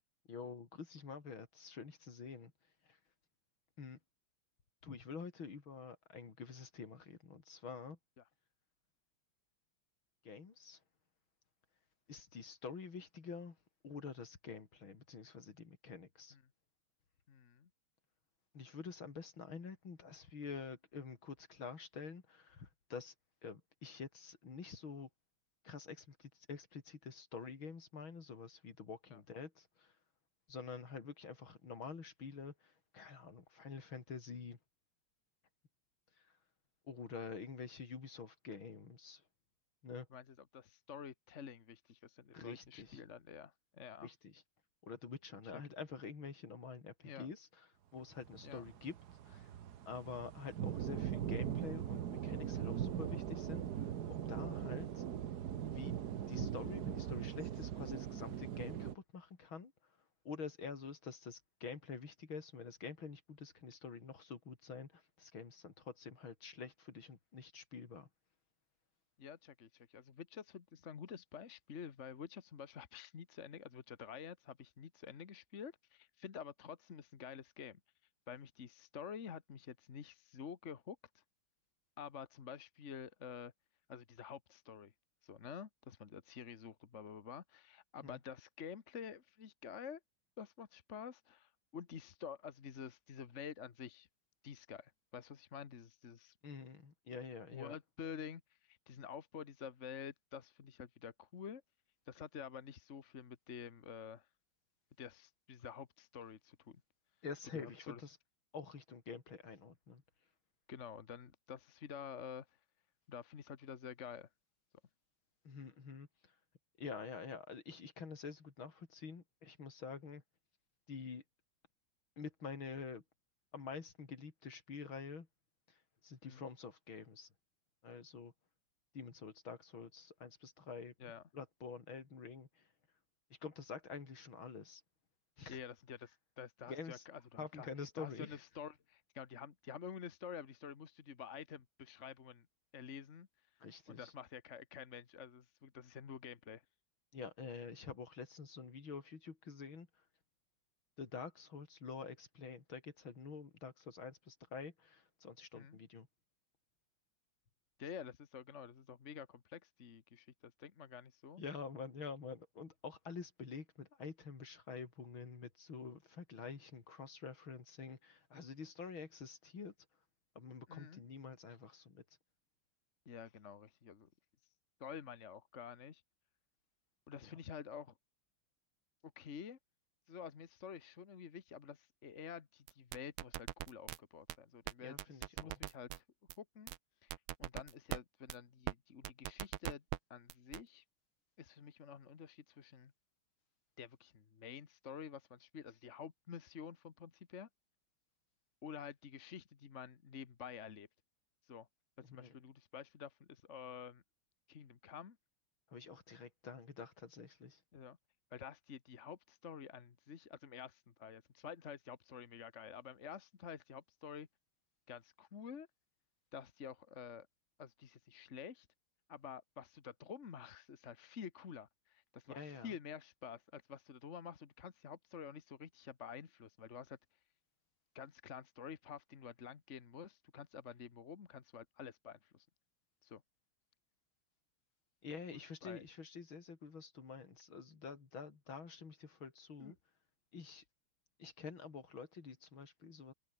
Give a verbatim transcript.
Jo, grüß dich, Marbert. Schön, dich zu sehen. Hm, Du, ich will heute über ein gewisses Thema reden, und zwar Ja, Games. Ist die Story wichtiger oder das Gameplay, beziehungsweise die Mechanics? mhm. Mhm. Und ich würde es am besten einleiten, dass wir ähm, kurz klarstellen, dass äh, ich jetzt nicht so krass expliz explizite Story-Games meine, sowas wie The Ja, Walking Dead, sondern halt wirklich einfach normale Spiele, keine Ahnung, Final Fantasy oder irgendwelche Ubisoft Games, ne? du meinst jetzt, ob das Storytelling wichtig ist in solchen Richtig, Spielen dann eher. Ja, richtig. Oder The Witcher, ne? Halt check. einfach irgendwelche normalen Ja, R P Gs, wo es halt eine ja, Story gibt, aber halt auch sehr viel Gameplay und Mechanics halt auch super wichtig sind, um da halt, wie die Story, wenn die Story schlecht ist, quasi das gesamte Game kaputt machen kann. Oder es eher so ist, dass das Gameplay wichtiger ist und wenn das Gameplay nicht gut ist, kann die Story noch so gut sein. Das Game ist dann trotzdem halt schlecht für dich und nicht spielbar. ja, check ich, check ich. Also Witcher find- ist da ein gutes Beispiel, weil Witcher zum Beispiel habe ich nie zu Ende, also Witcher drei jetzt, habe ich nie zu Ende gespielt, finde aber trotzdem ist ein geiles Game, weil mich die Story hat mich jetzt nicht so gehuckt. Aber zum Beispiel, äh, also diese Hauptstory, so, ne? Dass man da Ciri sucht und bla bla bla. bla. Aber Hm. das Gameplay finde ich geil. Das macht Spaß. Und die Story, also dieses, diese Welt an sich, die ist geil. Weißt du, was ich meine? Dieses, dieses Mhm. Ja, ja, ja. Worldbuilding, diesen Aufbau dieser Welt, das finde ich halt wieder cool. Das hat ja aber nicht so viel mit dem, äh, mit der, S- dieser Hauptstory zu tun. Ja, So, die safe. Ich würde Hauptstory ist, das auch Richtung Gameplay einordnen. genau. Und dann, das ist wieder, äh, da finde ich es halt wieder sehr geil. So. Mhm, mhm. Ja, ja, ja. Also ich, ich kann das sehr, sehr gut nachvollziehen. Ich muss sagen, die mit meine am meisten geliebte Spielreihe sind die Hm. FromSoft Games. Also Demon's Souls, Dark Souls eins bis drei, Ja. Bloodborne, Elden Ring. Ich glaube, das sagt eigentlich schon alles. Ja, ja, das sind ja das, das, da hast du ja, Games also da, haben klar, keine da hast du ja Story. eine Story, genau, die haben, die haben irgendwie eine Story, aber die Story musst du dir über Item-Beschreibungen erlesen und das Richtig. macht ja kein, kein Mensch, also das ist, wirklich- das ist ja nur Gameplay. Ja, äh, ich habe auch letztens so ein Video auf YouTube gesehen, The Dark Souls Lore Explained. Da geht es halt nur um Dark Souls eins bis drei, zwanzig Hm? Stunden Video. Ja, ja, das ist doch, genau, das ist doch mega komplex, die Geschichte, das denkt man gar nicht so. Ja, Mann, ja, Mann. Und auch alles belegt mit Item-Beschreibungen, mit so Vergleichen, Cross-Referencing. Also die Story existiert, aber man bekommt die Mhm. niemals einfach so mit. Ja, genau, richtig, also das soll man ja auch gar nicht. Und das finde Ja. ich halt auch okay. So, also mir ist Story schon irgendwie wichtig, aber das eher die, die Welt muss halt cool aufgebaut sein. So, die Ja, Welt finde muss, ich muss auch. mich halt hooken. Und dann ist ja, wenn dann die, die, die Geschichte an sich ist für mich immer noch ein Unterschied zwischen der wirklichen Main Story, was man spielt, also die Hauptmission vom Prinzip her, oder halt die Geschichte, die man nebenbei erlebt. So, weil zum Mhm. Beispiel ein gutes Beispiel davon ist ähm, Kingdom Come. Habe ich auch direkt daran gedacht, tatsächlich. Ja, weil da ist die, die Hauptstory an sich, also im ersten Teil, jetzt im zweiten Teil ist die Hauptstory mega geil, aber im ersten Teil ist die Hauptstory ganz cool, dass die auch, äh, also die ist jetzt nicht schlecht, aber was du da drum machst, ist halt viel cooler. Das Ja, macht viel ja. mehr Spaß, als was du da drüber machst und du kannst die Hauptstory auch nicht so richtig ja beeinflussen, weil du hast halt ganz klaren Story-Path, den du halt lang gehen musst, du kannst aber nebenrum, kannst du halt alles beeinflussen. So, Ja, ja, ich und verstehe, bei, ich verstehe sehr, sehr gut, was du meinst. Also da, da, da stimme ich dir voll zu. Ich, ich kenne aber auch Leute, die zum Beispiel sowas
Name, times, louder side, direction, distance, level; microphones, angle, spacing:
voice 1, 0.3-2.5 2.8-3.0 3.8-4.0 4.8-8.0 10.2-10.8 12.1-13.6 13.8-16.4 18.5-23.1 23.4-25.1 25.6-30.0 30.5-34.6 36.2-36.4 36.9-39.2 39.8-40.1 42.3-43.0 44.0-44.4 44.8-49.0 49.2-49.5 49.9-55.0 55.7-55.9 56.3-60.0 60.3-68.1 88.0-88.2 96.4-97.8 107.2-108.2 108.5-110.0 115.4-116.4 116.8-120.2 120.9-121.2 122.2-123.0 123.5-125.3 125.7-127.3 127.8-128.3 128.9-132.7 133.4-134.8 135.4-135.6 136.7-137.1 137.4-138.4 143.6-144.1 147.1-150.0 151.0-156.1 161.4-169.7 170.4-172.0 177.2-177.4 184.8-185.6 202.0-202.4 205.7-207.6 222.3-222.7 235.0-239.8 240.3-240.6 241.2-243.1, left 5 dB, 75° left, 3.6 m, -48 dB
voice 2, 17.3-17.7 29.1-29.2 40.1-40.2 40.5-44.1 45.5-45.6 47.0-47.3 48.4-48.6 54.5-54.8 69.2-77.8 78.3-81.2 82.0-83.5 83.9-84.9 85.2-90.0 90.4-94.1 94.4-96.3 97.5-101.6 102.1-104.3 105.0-106.8 107.5-108.0 110.7-112.5 113.1-114.3 126.2-126.4 131.0-131.2 135.5-137.7 137.9-142.5 142.7-143.3 143.9-146.6 155.5-155.8 157.8-161.4 170.7-171.0 173.0-174.1 174.8-176.0 177.1-177.9 179.0-179.6 180.1-186.0 186.4-186.7 187.0-189.8 190.1-190.8 191.4-192.9 193.8-197.5 198.6-200.9 201.5-201.7 202.0-204.0 204.5-205.2 207.7-208.0 208.3-214.3 214.9-215.7 216.3-217.3 217.6-218.7 219.1-227.0 227.9-232.5 233.0-233.2 235.6-235.8 239.6-239.7, left 7 dB, 40° left, 1.3 m, -50 dB
sound 1, 48.2-58.9, right 10 dB, 55° right, 1.4 m, -41 dB
sound 2, 182.7-184.0 184.3-184.4 184.7-184.8 185.0-186.0 186.3-186.4 186.7-186.8 187.1-188.0 188.3-188.4 188.7-188.8 189.0-190.0 190.3-190.6, right 14 dB, 80° right, 1.6 m, -41 dB
omnidirectional pair, 2.2 m